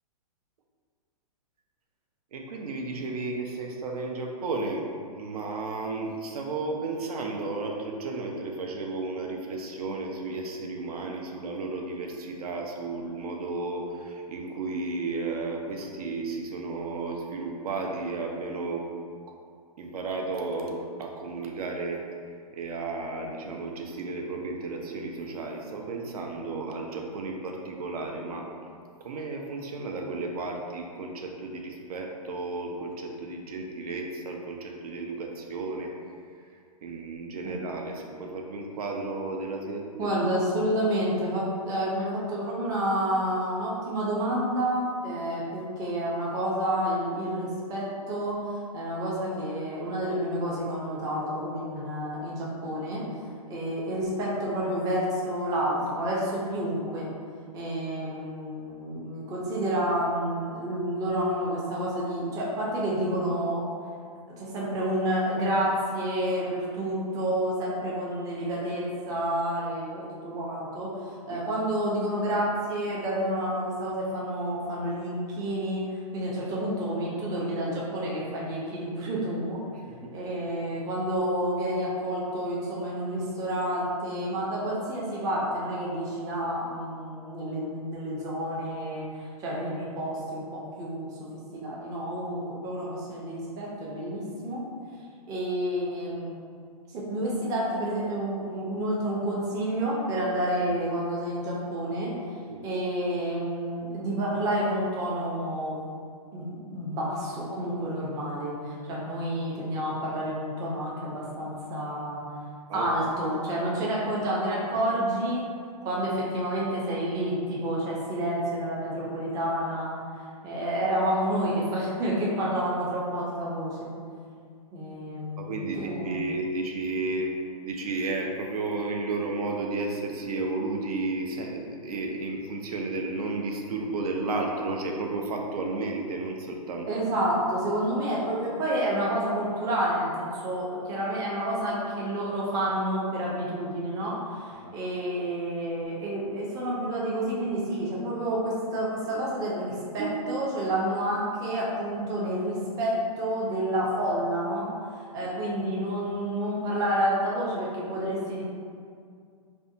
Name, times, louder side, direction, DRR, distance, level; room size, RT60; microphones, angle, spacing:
voice 1, 2.3-18.8 19.8-22.0 22.5-28.5 29.0-35.9 36.8-40.1 71.3-71.4 79.9-80.1 102.5-102.6 112.7-112.9 125.4-127.3 127.6-136.9 144.6-144.7 150.0-150.3, right 3 dB, 75° right, 1 dB, 0.4 m, -33 dB
voice 2, 40.0-48.4 48.7-53.0 53.5-57.1 57.5-63.6 64.4-70.9 71.2-79.6 80.1-91.1 91.5-94.6 95.3-96.3 96.9-102.1 102.6-105.8 106.3-112.2 112.7-115.5 115.8-119.9 120.4-123.8 124.7-126.2 136.9-154.7 155.1-158.4, right 1 dB, 15° right, -5 dB, 0.4 m, -29 dB
2.6 x 2.1 x 2.5 m, 2.2 s
hypercardioid pair, 135°, 19 cm